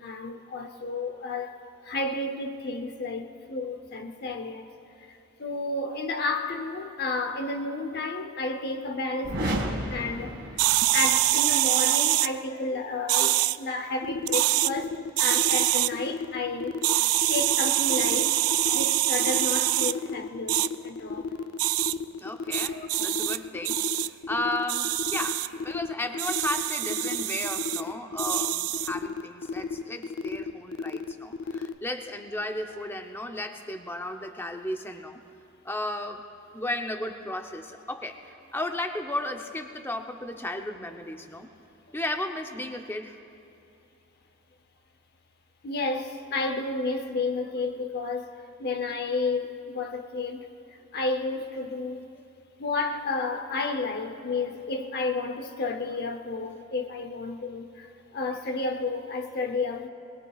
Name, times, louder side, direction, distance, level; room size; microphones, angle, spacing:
voice 1, 0.0-1.6 1.8-4.7 5.4-10.4 10.9-16.8 17.3-18.4 18.7-21.3 22.6-22.9 45.6-50.5 50.9-52.0 52.6-57.9 58.1-59.9, left 3 dB, 45° left, 0.8 m, -31 dB
sound 1, 9.2-11.2, right 1 dB, 55° right, 1.8 m, -32 dB
sound 2, 10.6-12.3 13.1-13.6 14.2-14.7 15.2-15.9 16.8-19.9 20.5-20.7 21.6-21.9 22.5-23.4 23.6-24.1 24.7-25.5 26.2-27.8 28.2-28.9, right 16 dB, 80° right, 0.3 m, -25 dB
sound 3, 14.0-31.7, left 5 dB, 80° left, 0.5 m, -34 dB
voice 2, 22.2-35.2 35.6-36.2 36.5-41.5 41.9-43.2, left 1 dB, 10° left, 0.7 m, -34 dB
22.5 x 20.5 x 2.4 m
head